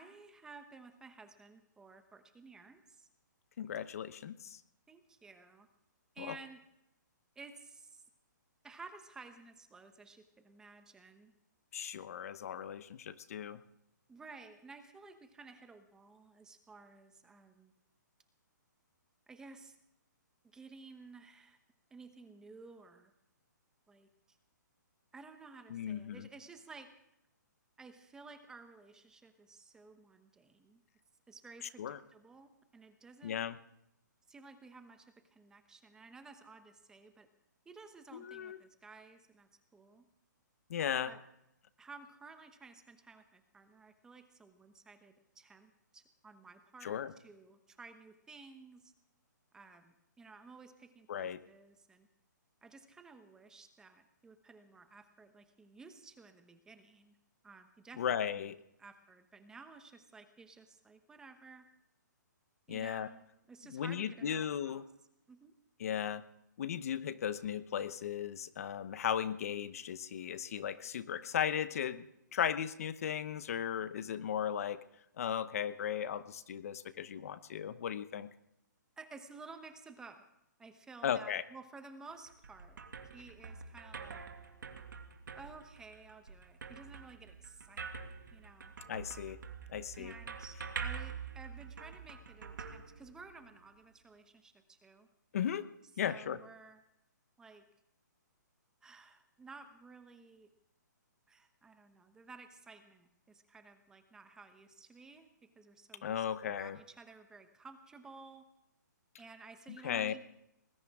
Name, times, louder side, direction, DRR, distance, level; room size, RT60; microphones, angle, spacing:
voice 1, 0.0-3.1 4.9-5.7 6.1-6.6 7.4-8.0 8.6-11.3 14.1-17.7 19.3-19.8 20.5-21.6 21.9-23.1 23.9-24.1 25.1-26.9 27.8-30.8 31.3-33.4 34.3-37.3 37.6-40.0 41.0-41.2 41.8-48.9 49.5-52.1 52.6-57.2 57.4-58.2 58.8-61.7 62.7-64.8 65.3-65.5 79.0-80.2 80.6-82.8 83.1-84.2 85.3-88.0 88.3-88.7 90.0-95.1 96.0-96.8 97.4-97.6 98.8-100.5 101.3-108.4 109.2-110.2, right 4 dB, 5° right, 8 dB, 0.9 m, -54 dB
voice 2, 3.6-4.6 6.2-6.3 11.7-13.6 25.7-26.3 31.8-32.0 33.2-33.6 38.1-38.6 40.7-41.1 46.8-47.1 51.1-51.4 58.0-58.6 62.7-63.1 63.7-64.8 65.8-66.2 66.6-72.1 72.3-74.8 75.2-78.3 81.0-81.4 88.9-89.4 89.7-90.1 95.3-95.7 96.0-96.4 106.0-106.8 109.8-110.1, left 9 dB, 50° left, 14 dB, 0.9 m, -36 dB
Aluminium cans drum, 82.1-93.6, right 6 dB, 90° right, 2.2 m, -46 dB
20.5 x 19.5 x 3.6 m, 0.81 s
hypercardioid pair, 160°, 10 cm